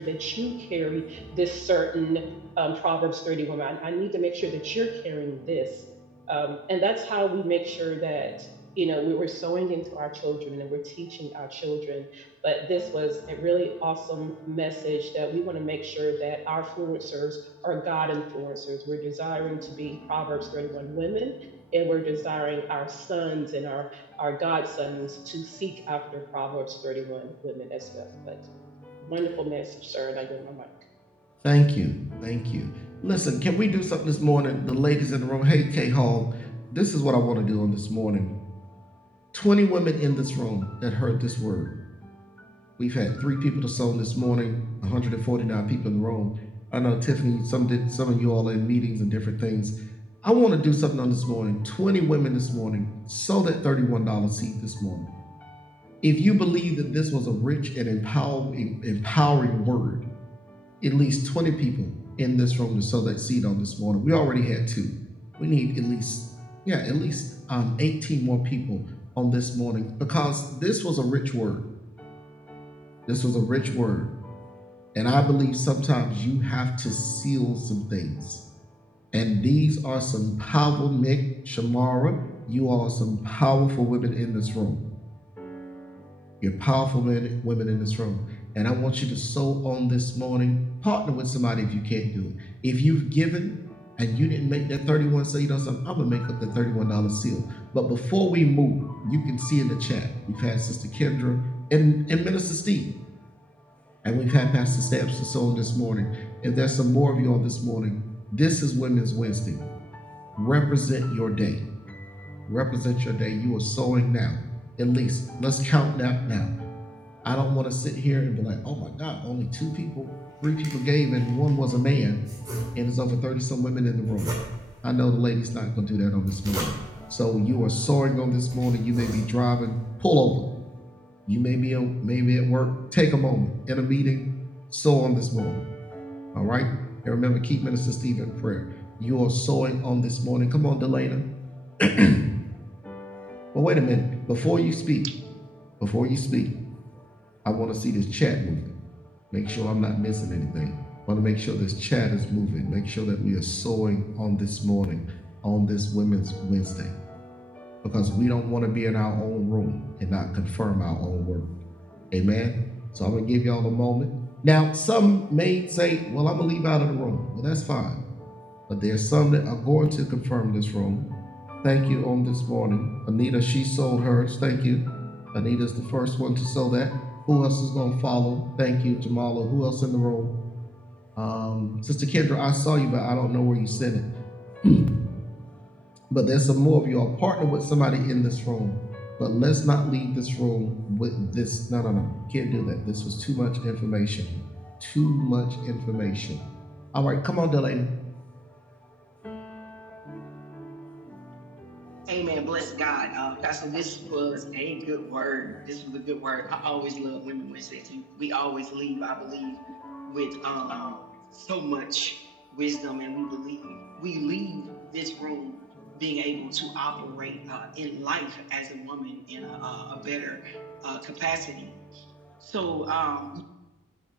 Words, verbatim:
that you carry this certain um, Proverbs thirty woman. I, I need to make sure that you're carrying this. Um, and that's how we make sure that, you know, we were sowing into our children and we're teaching our children. But this was a really awesome message that we want to make sure that our influencers are God influencers. We're desiring to be Proverbs thirty-one women, and we're desiring our sons and our, our godsons to seek after Proverbs thirty-one women as well. But wonderful message, sir, and I give my mic. Thank you. Thank you. Listen, can we do something this morning? The ladies in the room, hey, Kay Hall, this is what I want to do on this morning. twenty women in this room that heard this word. We've had three people to sow this morning, one hundred forty-nine people in the room. I know, Tiffany, some did, some of you all are in meetings and different things. I want to do something on this morning. twenty women this morning, sow that thirty-one dollars seed this morning. If you believe that this was a rich and empowering, empowering word, at least twenty people in this room to sow that seed on this morning. We already had two. We need at least, yeah, at least um, eighteen more people on this morning, because this was a rich word. This was a rich word. And I believe sometimes you have to seal some things. And these are some powerful, Nick, Shamara, you are some powerful women in this room. You're powerful men, women in this room. And I want you to sow on this morning. Partner with somebody if you can't do it. If you've given and you didn't make that thirty-one seed on something, I'm going to make up the thirty-one dollars seal. But before we move, you can see in the chat, we've had Sister Kendra and, and Minister Steve. And we've had Pastor Stamps to sow this morning. If there's some more of you on this morning, this is Women's Wednesday. Represent your day. Represent your day. You are sowing now. At least, let's count that now. I don't want to sit here and be like, oh my God, only two people, three people gave and one was a man, and there's over thirty some women in the room. I know the lady's not going to do that on this morning. So you are soaring on this morning. You may be driving, pull over. You may be, maybe at work, take a moment. In a meeting, sow on this morning. All right? And remember, keep Minister Steve in prayer. You are sowing on this morning. Come on, Delana. Well, wait a minute. Before you speak, before you speak, I want to see this chat moving. Make sure I'm not missing anything. I want to make sure this chat is moving. Make sure that we are sowing on this morning, on this Women's Wednesday. Because we don't want to be in our own room and not confirm our own word. Amen? So I'm going to give y'all a moment. Now, some may say, well, I'm going to leave out of the room. Well, that's fine. But there's some that are going to confirm this room. Thank you on this morning. Anita, she sold hers. Thank you. Anita's the first one to sow that. Who else is going to follow? Thank you, Jamala. Who else in the room? Um, Sister Kendra, I saw you, but I don't know where you sent it. But there's some more of you all. Partner with somebody in this room. But let's not leave this room with this. No, no, no. Can't do that. This was too much information. Too much information. All right, come on, Delaney. Amen. Bless God. Uh, Pastor, this was a good word. This was a good word. I always love Women Wednesdays. We always leave, I believe, with um, so much wisdom, and we believe we leave this room being able to operate uh, in life as a woman in a, a better uh, capacity. So um,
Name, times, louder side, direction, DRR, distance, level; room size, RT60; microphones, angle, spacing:
voice 1, 0.0-2.2 2.6-5.8 6.3-8.5 8.8-17.4 17.6-21.3 21.7-28.4 29.1-30.7, right 3 dB, 35° right, 6 dB, 0.5 m, -29 dB
voice 2, 31.4-31.9 32.2-32.6 33.0-36.2 36.7-38.3 39.4-41.6 42.8-44.6 44.8-46.3 46.7-49.6 50.2-52.8 53.1-54.5 54.8-55.0 56.0-59.9 60.8-61.9 62.2-64.9 65.4-66.0 66.7-67.2 67.5-68.8 69.2-71.6 73.1-74.0 75.0-76.7 77.2-78.1 79.1-81.2 81.6-82.1 82.5-84.7 86.4-88.2 88.6-90.5 90.8-92.3 92.6-93.5 94.0-96.2 96.6-97.4 97.7-98.8 99.0-100.0 100.4-100.6 101.0-101.4 101.7-102.8 104.0-106.1 106.4-107.9 108.3-109.5 110.4-111.5 112.5-114.3 114.8-116.7 117.3-120.0 120.4-122.2 122.8-124.3 124.8-126.7 127.2-129.7 130.0-130.3 131.3-132.7 132.9-134.2 134.7-135.6 136.3-136.7 137.1-138.6 139.0-141.2 141.8-142.3 143.5-144.0 144.3-145.0 145.9-146.4 147.5-148.6 149.3-150.7 151.1-154.4 154.6-155.0 155.4-156.9 157.9-161.4 162.1-162.5 163.0-164.1 164.4-167.9 168.7-171.0 171.6-174.8 175.3-176.9 177.3-180.3 181.2-181.8 182.1-184.0 184.6-184.9 186.1-188.7 189.2-192.0 192.3-193.0 193.3-194.2 195.0-196.1 196.9-197.9, equal, 5° left, 4 dB, 0.9 m, -23 dB
sound 1, 120.0-121.8 122.3-123.2 124.1-124.9 126.0-127.1 127.8-127.9 128.4-129.7, right 1 dB, 20° right, 2.5 m, -35 dB
voice 3, 202.1-209.6 210.1-211.0 211.4-212.1 212.5-214.6 214.9-215.5 215.9-220.6 220.8-222.0 222.4-223.4, right 4 dB, 85° right, 10 dB, 0.7 m, -31 dB
11.5 x 9.2 x 3.8 m, 1.0 s
head